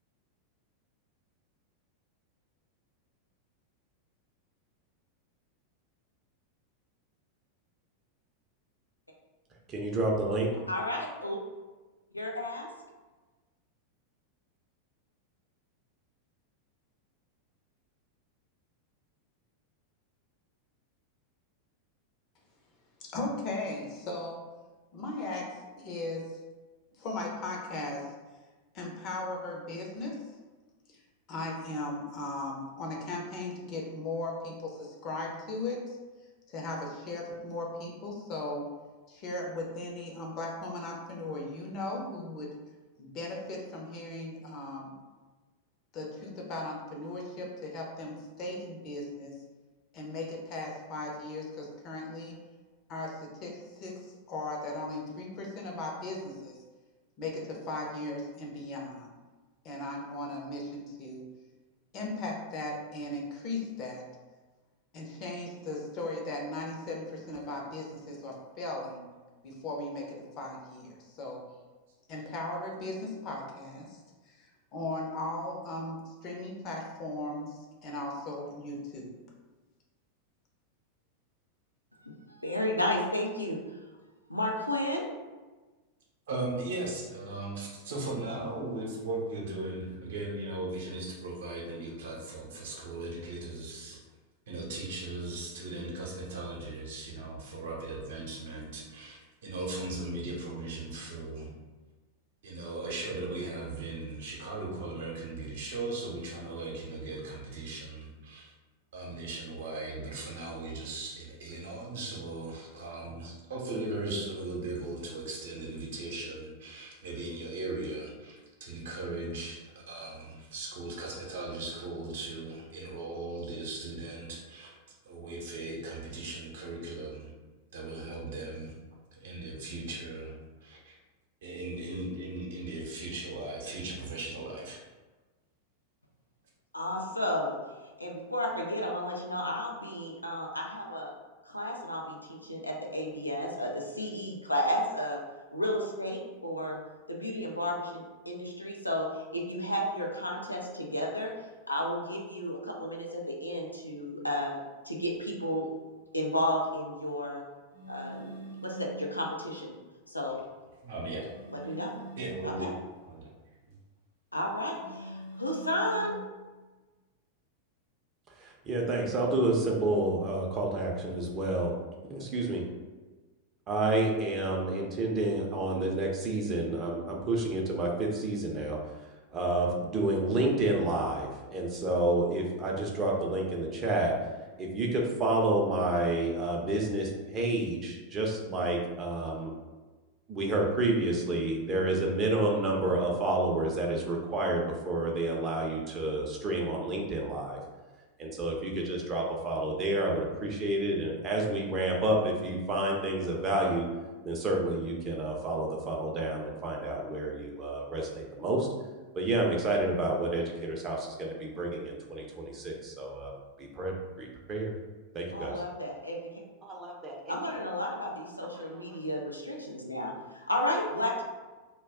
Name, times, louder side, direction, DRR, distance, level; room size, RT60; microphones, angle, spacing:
voice 1, 9.7-10.6 168.4-171.7 172.0-172.6 173.7-178.8 179.3-184.1 184.6-189.5 190.3-197.6 198.2-203.9 204.2-208.7 209.1-213.3 213.6-214.7 215.1-215.5 216.6-217.3 218.7-218.8, right 2 dB, 30° right, 0 dB, 0.6 m, -29 dB
voice 2, 10.7-11.4 12.2-12.7 82.0-83.6 84.3-85.1 136.7-137.6 138.0-141.1 141.5-145.2 145.5-146.8 147.1-151.3 151.7-155.7 156.1-157.4 157.9-159.7 160.1-160.4 161.5-161.9 162.4-162.7 164.3-166.2 215.3-216.2 217.3-221.2, left 1 dB, 85° left, 0 dB, 0.4 m, -32 dB
voice 3, 23.0-24.4 24.9-26.4 27.0-28.1 28.7-30.2 30.9-31.0 31.3-36.0 36.5-38.6 39.1-42.5 43.0-44.9 45.9-49.4 49.9-52.3 52.9-56.6 57.2-59.1 59.6-61.2 61.9-64.1 64.9-69.1 69.4-71.4 72.1-74.0 74.3-79.2, left 2 dB, 35° left, 0 dB, 0.6 m, -37 dB
voice 4, 86.3-94.0 94.5-101.5 102.4-108.5 108.9-127.3 127.7-128.7 129.1-131.0 131.4-134.8 160.8-161.3 161.6-161.8 162.2-162.7 163.1-163.3 163.6-163.7, right 2 dB, 60° right, -2 dB, 0.8 m, -38 dB
sound 1, 157.7-159.1 161.2-162.6 164.7-166.3 168.7-169.4, right 2 dB, 70° left, 0.8 m, -44 dB
2.2 x 2.2 x 3.5 m, 1.3 s
figure-of-eight pair, 90°, 0 cm